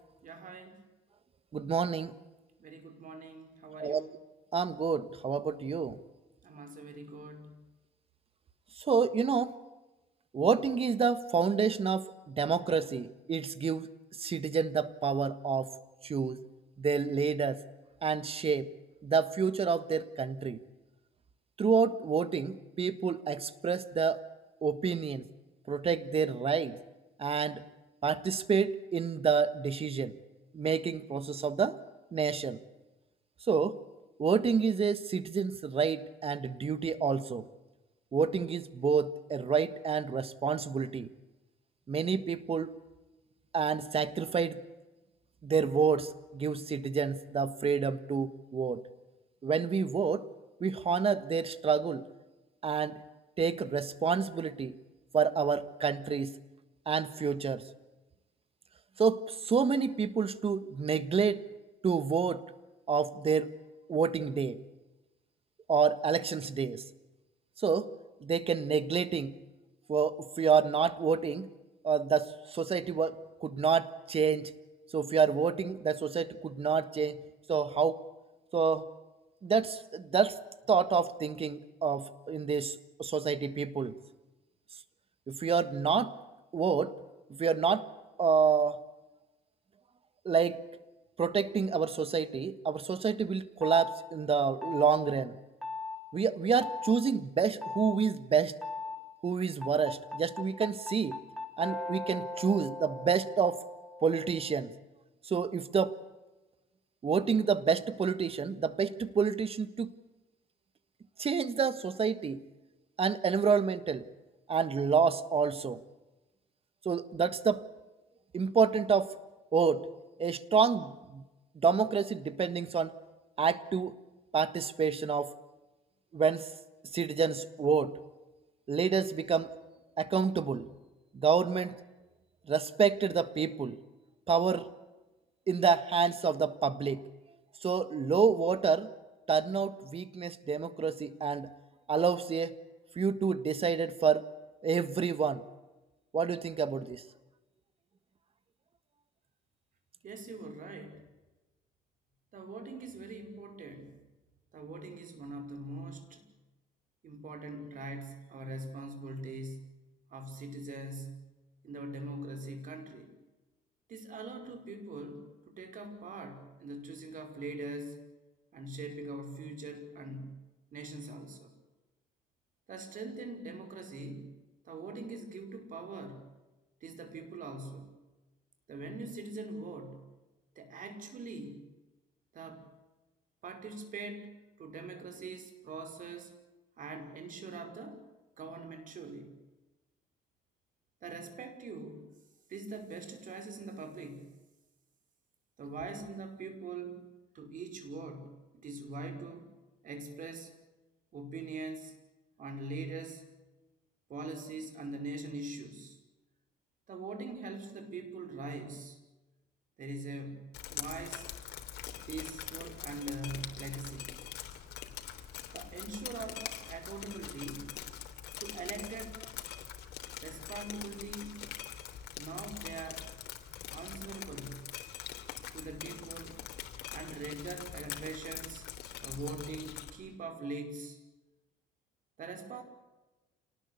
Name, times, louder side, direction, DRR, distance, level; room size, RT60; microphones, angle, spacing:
voice 1, 0.2-0.9 2.6-4.2 6.4-7.6 150.0-151.0 152.3-154.0 154.5-156.2 157.0-159.8 160.1-161.3 161.6-163.1 163.9-168.0 168.5-171.5 172.7-174.4 174.7-176.2 176.8-177.9 178.7-180.1 180.6-181.6 182.3-182.7 183.4-184.3 184.6-186.3 186.8-188.0 188.4-189.3 191.0-192.1 192.5-194.3 195.6-197.1 197.3-199.5 199.8-200.5 201.1-202.0 202.4-203.3 204.1-206.0 206.9-209.0 209.8-211.3 212.1-214.1 215.5-217.8 218.4-219.2 220.2-221.5 222.2-223.1 223.7-224.8 225.5-226.5 226.9-228.7 229.0-231.0 232.2-232.6, right 3 dB, 50° right, 7 dB, 5.3 m, -43 dB
voice 2, 1.5-2.2 3.8-4.0 4.5-6.0 8.8-9.6 10.3-13.9 14.2-15.7 16.0-16.4 16.8-17.6 18.0-18.7 19.0-20.6 21.6-24.2 24.6-25.3 25.7-26.8 27.2-27.6 28.0-30.1 30.5-31.8 32.1-32.6 33.5-33.8 34.2-37.5 38.1-41.1 41.9-42.8 43.5-44.6 45.4-48.8 49.4-50.3 50.6-52.1 52.6-53.0 53.4-54.8 55.1-56.3 56.9-57.7 59.0-61.4 61.8-62.4 62.9-63.5 63.9-64.6 65.7-66.8 67.6-67.9 68.2-69.4 69.9-71.5 71.8-74.5 74.9-77.2 77.5-78.0 78.5-78.9 79.4-80.4 80.7-83.9 85.3-86.2 86.5-86.9 87.3-87.9 88.2-88.8 90.2-90.6 91.2-95.3 96.1-98.5 99.2-101.2 101.6-103.6 104.0-104.7 105.2-106.0 107.0-109.9 111.2-112.4 113.0-114.1 114.5-115.8 116.8-117.6 118.3-119.2 119.5-119.9 120.2-121.2 121.5-122.9 123.4-124.0 124.3-125.3 126.1-126.5 126.9-128.0 128.7-129.5 130.0-130.7 131.1-131.7 132.5-133.8 134.3-134.7 135.5-137.0 137.6-138.9 139.3-141.5 141.9-142.6 142.9-144.2 144.6-145.4 146.1-147.0, right 6 dB, 35° right, 14 dB, 1.5 m, -28 dB
sound 1, 93.6-94.0 94.6-95.0 95.6-96.0 96.6-96.9 97.6-98.0 98.6-99.0 99.6-104.7, left 3 dB, ahead, 3.9 m, -39 dB
Drip, 210.5-229.9, left 11 dB, 80° left, 3.4 m, -44 dB
27.5 x 19.0 x 8.4 m, 1.1 s
cardioid pair, 110°, 17 cm